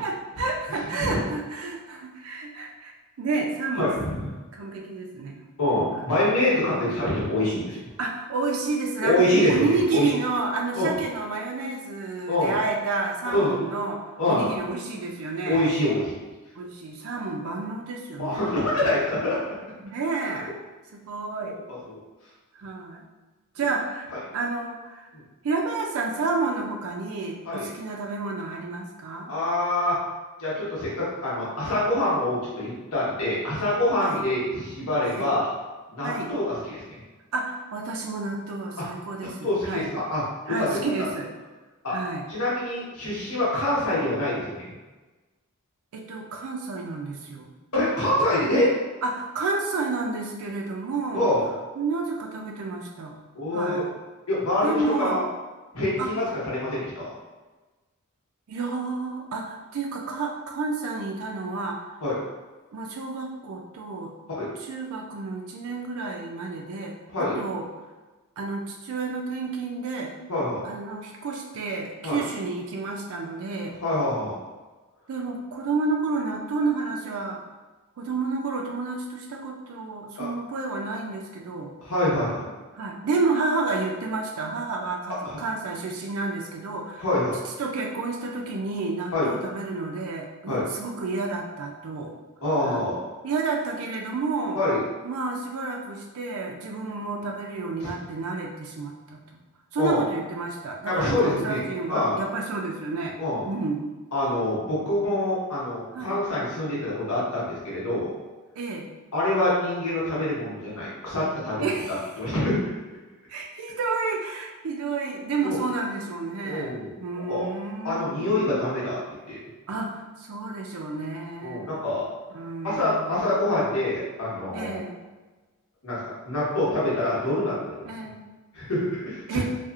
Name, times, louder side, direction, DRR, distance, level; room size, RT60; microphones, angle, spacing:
voice 1, 0.0-3.9 4.5-5.5 5.9-6.0 6.8-7.0 8.0-14.0 14.3-15.7 16.6-18.5 19.8-20.5 20.9-21.6 22.5-23.1 23.5-25.1 25.4-29.3 34.0-34.3 35.0-35.3 36.0-36.3 37.3-39.9 40.5-41.3 41.9-42.3 45.9-47.5 48.4-48.5 49.0-51.3 51.8-53.2 53.5-53.9 54.6-55.3 56.0-56.1 58.5-61.8 62.7-64.1 64.6-67.7 68.4-70.1 70.6-73.7 75.1-77.4 78.0-81.7 82.7-87.1 87.6-92.1 92.6-92.8 93.2-94.6 95.0-99.4 99.7-103.2 103.5-103.9 105.9-106.2 108.6-108.9 111.6-112.1 113.3-118.6 119.7-121.7 122.3-123.3 124.5-125.0 127.8-128.2 129.3-129.4, right 3 dB, 70° right, 1 dB, 0.4 m, -30 dB
voice 2, 0.8-1.2 3.8-4.2 5.6-7.8 9.0-10.1 10.7-10.9 12.3-12.6 13.3-13.5 14.2-14.5 15.5-16.2 18.2-19.4 21.5-22.0 25.1-25.2 27.4-27.7 29.3-30.0 30.4-35.5 35.9-37.0 38.8-38.9 39.2-40.7 41.8-42.0 42.3-44.7 47.7-48.7 51.1-51.4 53.3-53.8 54.3-55.2 55.7-57.1 62.0-62.2 64.3-64.5 67.1-67.4 70.3-70.6 72.0-72.2 73.8-74.3 80.2-80.3 81.8-82.5 85.2-85.4 87.0-87.4 89.1-89.3 90.5-90.6 92.4-93.0 94.5-94.8 97.8-97.9 99.8-100.0 100.9-101.6 101.9-102.1 103.2-103.4 104.1-108.1 109.1-111.6 112.2-112.6 115.4-115.6 116.4-116.9 117.3-117.5 117.8-119.0 119.3-119.4 121.4-122.1 122.6-124.8 125.8-127.9 128.5-129.4, left 1 dB, 90° left, -7 dB, 1.1 m, -25 dB
2.9 x 2.3 x 2.4 m, 1.2 s
head